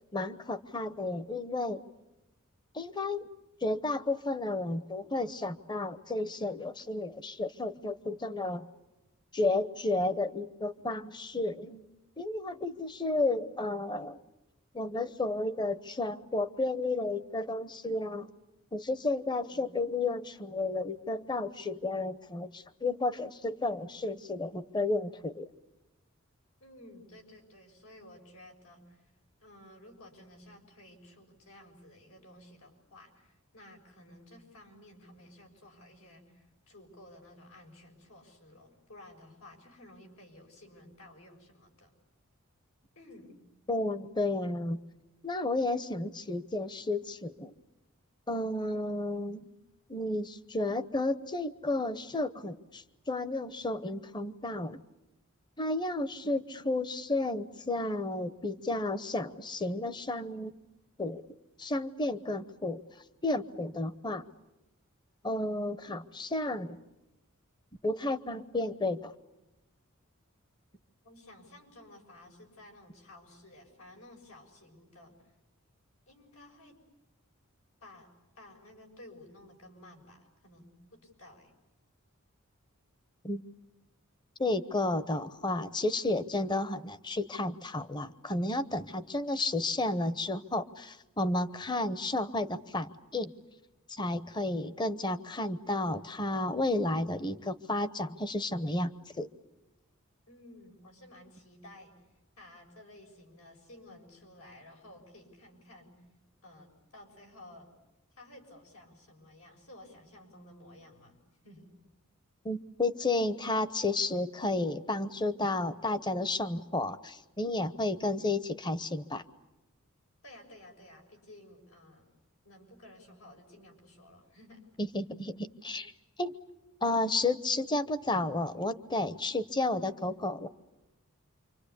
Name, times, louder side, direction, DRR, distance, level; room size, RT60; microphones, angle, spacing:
voice 1, 0.1-1.8 2.7-3.3 3.6-8.7 9.3-11.8 12.2-14.2 14.7-18.3 18.7-25.5 43.7-44.8 45.2-47.5 48.3-49.5 49.9-54.8 55.6-60.5 61.0-61.2 61.6-62.8 63.2-64.2 65.2-66.8 67.8-69.1 83.2-83.4 84.4-93.3 93.9-99.3 112.4-119.2 124.8-125.9 126.2-126.3 126.8-130.5, left 2 dB, 20° left, 13 dB, 0.9 m, -32 dB
voice 2, 19.3-19.7 26.6-29.1 29.4-41.9 42.9-43.4 48.6-48.9 71.0-75.1 76.1-76.8 77.8-78.1 78.3-81.5 100.3-102.0 102.4-106.0 106.4-107.7 108.1-111.2 111.4-111.7 120.2-122.1 122.4-124.7, left 1 dB, 85° left, 2 dB, 6.9 m, -54 dB
27.5 x 25.5 x 8.4 m, 0.98 s
head